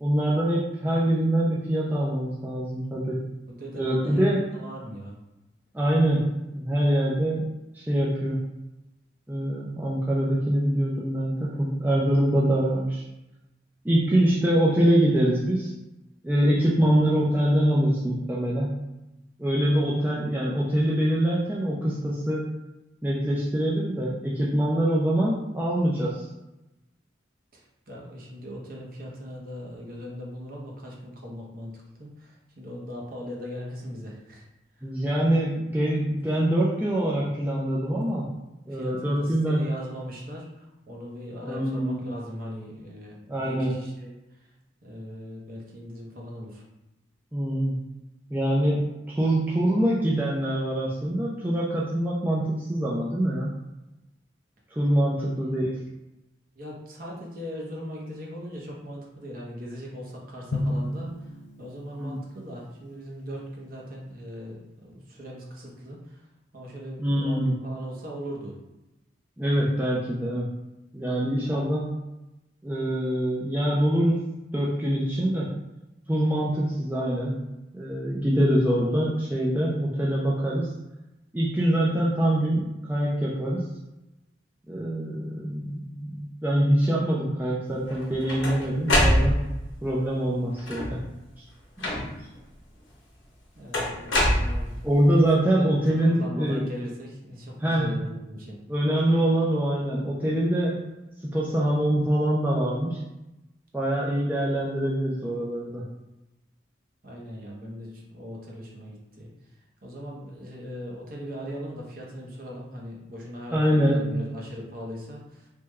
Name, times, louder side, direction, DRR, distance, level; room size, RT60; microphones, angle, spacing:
voice 1, 0.0-3.2 3.7-4.4 5.7-6.2 6.5-7.5 7.7-8.4 9.3-13.0 13.8-15.7 16.2-18.7 19.4-22.4 23.0-26.3 34.8-38.3 38.7-39.6 41.4-42.0 43.3-43.7 47.3-47.8 48.3-48.9 49.2-53.5 54.7-55.7 62.0-62.2 67.0-67.5 69.4-70.5 70.9-71.9 72.6-74.3 74.5-75.5 76.1-77.3 77.7-80.7 81.3-83.6 84.7-89.4 89.8-91.0 91.8-91.9 94.8-96.6 97.6-97.9 98.7-100.8 101.2-103.0 103.7-105.8 113.5-114.1, right 1 dB, 10° right, -6 dB, 0.4 m, -24 dB
voice 2, 3.5-5.2 27.5-34.5 34.8-34.9 36.3-36.4 38.7-44.1 44.8-46.6 55.3-55.5 56.6-61.1 61.6-66.2 66.5-68.6 93.6-94.9 96.0-98.6 107.0-109.3 109.8-115.5, equal, 50° right, -2 dB, 0.7 m, -39 dB
Drum, 60.5-62.7, left 1 dB, 70° left, 0.4 m, -33 dB
sound 1, 87.9-89.7 90.6-91.1 91.8-92.4 93.7-95.0, left 1 dB, 90° left, 0.9 m, -24 dB
3.4 x 2.2 x 3.1 m, 0.96 s
head